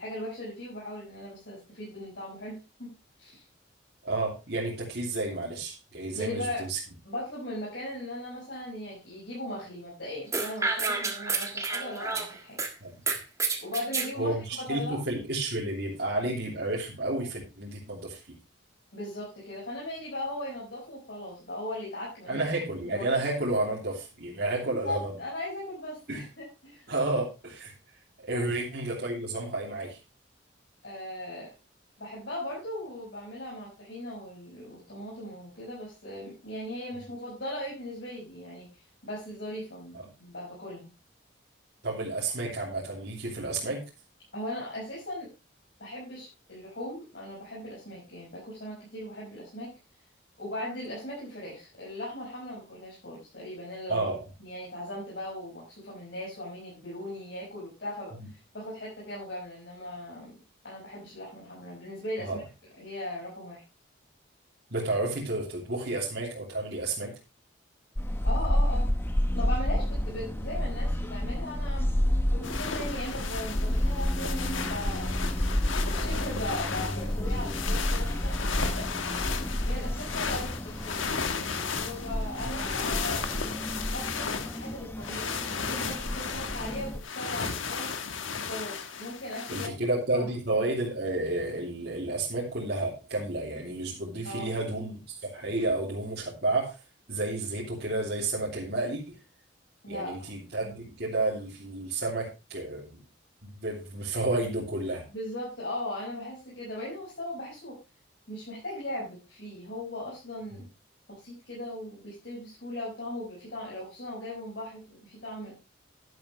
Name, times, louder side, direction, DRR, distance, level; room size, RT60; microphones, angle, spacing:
voice 1, 0.0-3.4 6.1-6.7 7.0-12.6 13.6-14.3 14.7-15.0 18.9-22.4 22.9-23.1 24.6-26.9 28.3-28.4 30.8-31.5 32.0-38.7 39.0-40.9 44.3-45.3 45.8-49.7 50.4-54.1 54.4-60.3 60.6-62.4 62.8-63.6 68.2-68.9 69.3-75.1 75.9-78.9 79.6-81.0 81.3-83.2 83.9-87.9 88.4-89.7 90.1-90.3 94.2-94.5 99.8-100.3 100.6-100.7 105.1-107.8 108.3-110.7 111.1-115.5, left 1 dB, 60° left, -5 dB, 5.6 m, -38 dB
voice 2, 4.0-6.8 12.8-12.9 14.2-18.2 22.3-25.1 26.1-26.2 26.9-27.7 28.2-30.0 41.8-43.8 53.9-54.2 62.3-62.4 64.7-67.1 89.5-96.8 97.1-99.2 99.9-103.0 103.4-105.0, right 2 dB, 55° right, -4 dB, 2.8 m, -31 dB
sound 1, 10.3-12.7 13.1-14.1, right 4 dB, 15° right, 1.6 m, -29 dB
sound 2, 68.0-87.0, equal, 10° left, 1.0 m, -30 dB
sound 3, 72.4-89.7, left 5 dB, 90° left, 1.3 m, -35 dB
11.0 x 11.0 x 3.2 m, 0.27 s
head